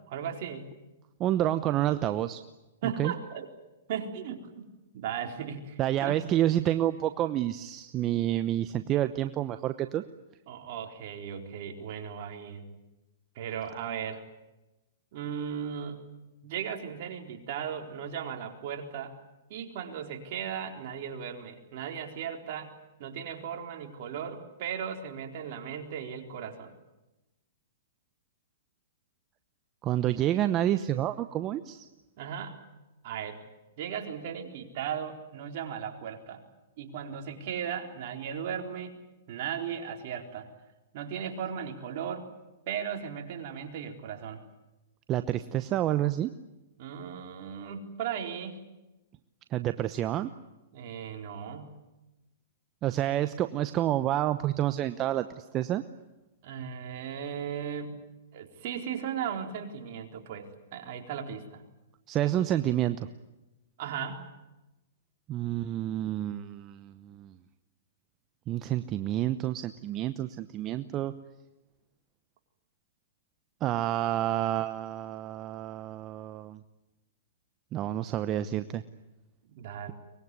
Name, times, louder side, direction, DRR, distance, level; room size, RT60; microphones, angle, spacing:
voice 1, 0.1-0.7 2.8-3.5 3.9-4.7 4.9-6.1 10.5-12.7 13.4-14.2 15.1-16.0 16.4-19.2 19.5-22.7 23.0-26.7 32.2-32.6 33.0-33.4 33.8-36.4 36.8-39.0 39.3-40.5 40.9-42.3 42.7-44.4 46.8-48.6 50.7-51.8 56.4-58.0 58.3-61.6 63.8-64.2 79.5-79.9, right 8 dB, 50° right, 4 dB, 4.0 m, -36 dB
voice 2, 1.2-2.4 3.0-3.1 5.8-10.0 29.8-31.9 45.1-46.3 49.5-50.3 52.8-55.8 62.1-63.1 65.3-67.3 68.5-71.1 73.6-76.6 77.7-78.8, right 12 dB, 30° right, 11 dB, 0.9 m, -29 dB
23.5 x 21.0 x 9.7 m, 1.0 s
hypercardioid pair, 140°, 0 cm